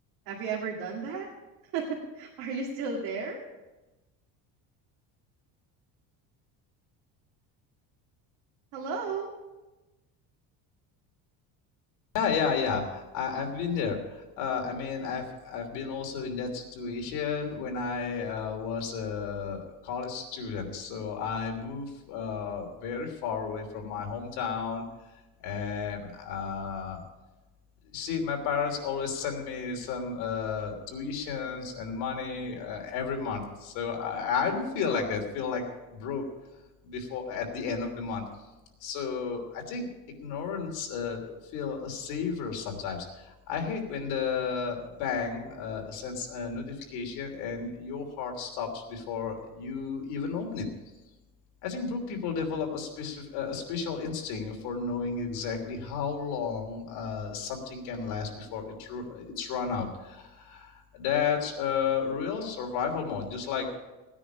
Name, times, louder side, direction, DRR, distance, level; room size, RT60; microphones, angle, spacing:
voice 1, 0.3-1.3 1.7-3.4 8.7-9.3, right 5 dB, 60° right, -2 dB, 2.1 m, -33 dB
voice 2, 12.1-24.8 25.4-27.0 27.8-35.6 35.9-36.3 36.8-38.2 38.8-39.9 40.2-50.7 51.6-63.7, left 6 dB, 80° left, 3 dB, 3.1 m, -32 dB
17.5 x 9.9 x 5.0 m, 1.1 s
cardioid pair, 175°, 37 cm